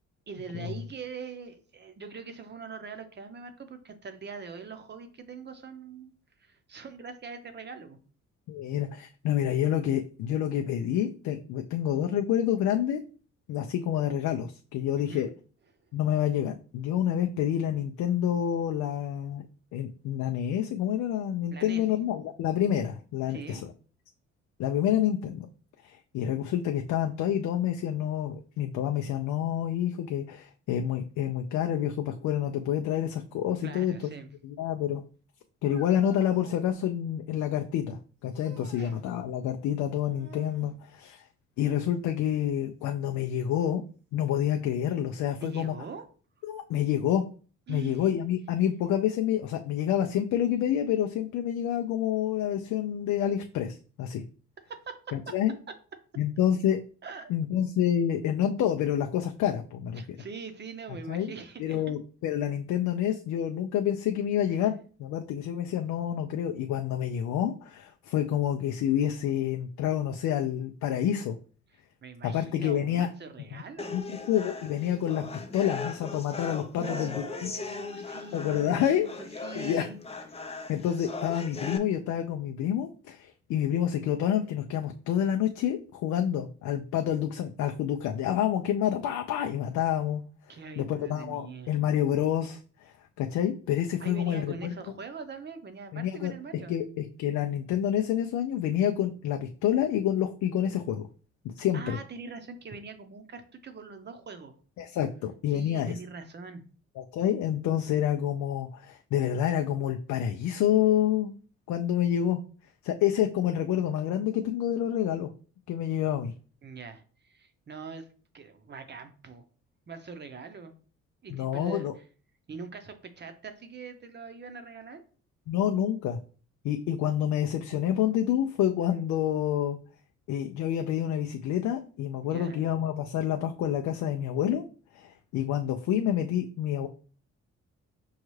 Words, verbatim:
Y desde ahí Mm. que eh, yo creo que ese fue uno de los regalos que más me marcó porque hasta el día de hoy los hobbies que tengo son, son gracias a ese regalo. Mira, no, mira, yo lo que, yo lo que pedí, te- pues tengo dos recuerdos grandes, así como de regalos, que yo Ujú. dije, no me va a llegar. Yo una vez pedí la Nintendo, la, eh, la N E S, ¿cómo era la La Nintendo N E S, normal? La, la primera, la, ¿sí? eso, la primera Nintendo. Y resulta que estaban todos ahí y todos me decían, no, mis papás me decían, no, hijo, que es muy, es muy caro, el viejo Pascuero no te puede traer esas cosas y todo, Claro, entonces, sí. ya, pero, pero igual anótala por si acaso en, en la cartita, ¿cachai? Entonces yo anotaba la cartita, todo Nintendo, y resulta que cuando me llegó, no podía creerlo, o sea, ¿Te fue como, llegó? me llegó, me llegó, y a mí, a mí pocas veces me, o sea, me llegaba siempre lo que pedía, pero siempre me llegaba como la versión de AliExpress, así. ¿Cachai? Entonces, entonces, eh, no todo, pero las cosas caras, pues me refiero. Sí, sí, no, me ¿Cachai? imagino. Pero, pero la Nintendo N E S yo nunca pensé que me iba a llegar. Aparte que siempre me decían, no, no creo. Y cuando me llegó, fue como que si hubiese entrado, no sé, al paraíso. Me Aparte que imagino un venía manso regalo. mucho juego y venía con las pistolas, esas para matar a los patos del vecino. Oh, ¿Te sí. acordáis? Ya. Entonces estaba mi primo, yo estaba con mi primo, y mi primo se quedó toda la noche, nos quedamos toda la noche jugando al pato al Duxan, al Duxan. Ya vamos, ¿quién mata? Pa, pa, y matábamos. Qué Después matábamos el entretenido. Mario Bros. ¿Cachai? Pero ese Ahí fue como el venía con esos recuerdo. juegos también, venía aparte Venía con el con, es Mario. que, es que la Nintendo N E S en esos años venía con la pistola y con los, y con ese juego. Ah, Siempre. tenéis razón que venía como un cartucho con los dos juegos. Exacto. Y Sí, venía tenéis ese. razón. ¿Cachai? Entonces era como, de verdad era como el paraíso cuando me llegó. O sea, ese es como el recuerdo más grande que tengo de los regalos que me llegó a mí. Ya. No, es que bacán, po. Más su regalo. ¿Y, ti- No, pero- no, ¿y nunca sospechaste así que te lo iban a regalar? no, nunca. Y, y cuando me decepcioné, ponte tú, fue cuando eh, yo había pedido una bicicleta y me acuerdo que ¿Ya? íbamos a pasar la Pascua en la casa de mi abuelo. Y cuando fui, me metí, mi,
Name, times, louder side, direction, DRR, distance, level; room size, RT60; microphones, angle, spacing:
voice 1, 0.3-6.1 6.4-8.0 15.0-15.3 21.5-21.8 23.3-23.6 33.6-34.3 38.8-38.9 45.4-46.0 47.7-48.1 54.7-55.3 57.0-57.3 59.9-61.8 64.5-64.6 72.0-74.1 76.8-80.0 80.3-80.4 90.5-91.8 94.0-96.8 101.7-104.5 105.5-106.6 116.6-118.1 118.3-119.5 119.9-120.7 121.2-122.0 122.5-125.0 132.2-132.7, right 5 dB, 35° right, 8 dB, 0.7 m, -43 dB
voice 2, 8.5-13.0 13.5-15.3 15.9-19.4 19.7-23.6 24.6-25.5 25.8-34.1 34.4-35.0 35.6-41.2 41.6-43.8 44.1-45.8 46.4-47.2 47.7-54.2 55.1-55.5 56.2-56.8 57.3-60.0 61.1-61.3 61.6-71.4 72.2-73.1 73.5-73.6 73.9-74.0 74.3-75.2 75.5-77.5 78.3-79.1 79.5-79.9 80.7-90.2 90.8-94.7 95.9-96.3 96.7-101.0 101.4-102.0 104.8-106.0 107.0-111.3 111.7-112.4 112.8-115.3 115.7-116.3 121.3-121.9 125.5-126.2 126.6-129.8 130.3-134.6 134.9-136.9, left 10 dB, 75° left, 5 dB, 0.5 m, -28 dB
sound 1, 35.6-36.7 38.3-39.1 40.1-40.8 42.8-42.9 43.8-43.9 44.9-45.0, right 3 dB, 80° right, 1.0 m, -50 dB
sound 2, 73.8-81.8, left 4 dB, 20° left, 0.5 m, -39 dB
5.4 x 2.3 x 3.1 m, 0.39 s
cardioid pair, 90°, 30 cm